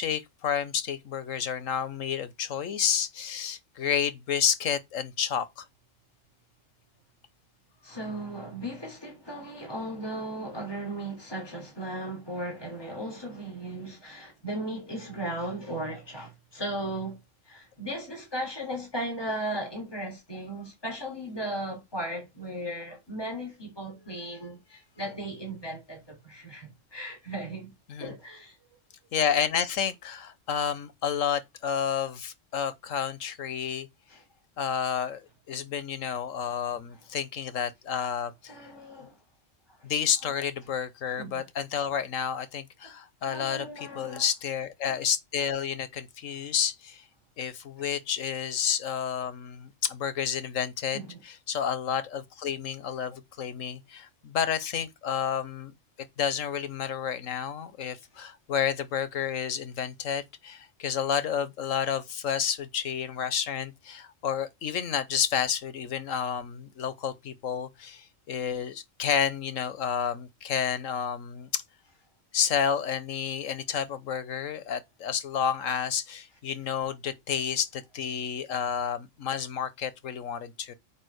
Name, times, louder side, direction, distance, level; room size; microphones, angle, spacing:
voice 1, 0.0-5.6 27.9-28.1 29.1-33.9 34.6-38.7 39.8-47.0 47.4-55.7 56.2-71.6 72.3-80.7, left 8 dB, 85° left, 1.4 m, -30 dB
voice 2, 7.8-27.7 28.0-28.6 34.1-34.2 38.5-39.2 39.8-39.9 41.2-41.4 43.3-44.3 50.9-51.2, right 1 dB, 20° left, 3.6 m, -36 dB
7.4 x 5.0 x 6.4 m
omnidirectional pair, 1.3 m